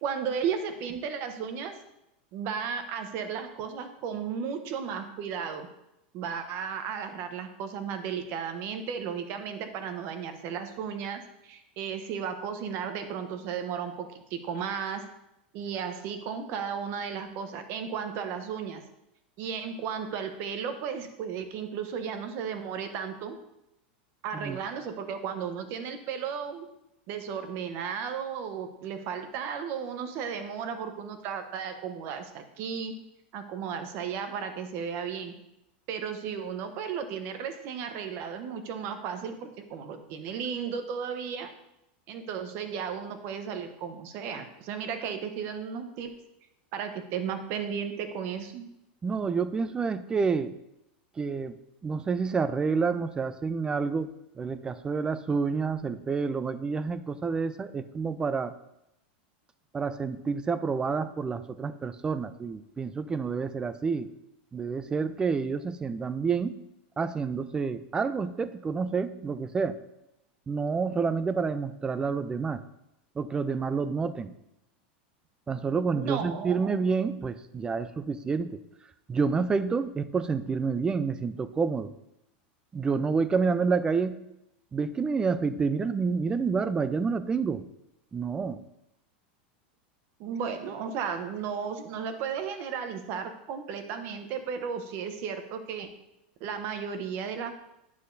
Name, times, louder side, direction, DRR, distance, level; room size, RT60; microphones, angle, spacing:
voice 1, 0.0-1.8 2.3-5.7 6.1-15.0 15.5-18.8 19.4-23.4 24.2-26.7 27.1-32.9 33.3-35.3 35.9-41.5 42.1-46.1 46.7-48.6 75.9-76.7 90.2-95.9 96.4-97.5, right 7 dB, 45° right, 8 dB, 0.9 m, -34 dB
voice 2, 49.0-50.5 51.2-51.6 51.8-58.5 59.7-64.1 64.5-66.6 67.0-69.8 70.5-72.6 73.2-74.3 75.5-78.6 79.1-81.9 82.7-84.2 84.7-87.7 88.1-88.6, right 5 dB, 15° right, 13 dB, 0.3 m, -29 dB
9.4 x 6.4 x 2.7 m, 0.86 s
supercardioid pair, 145°, 6 cm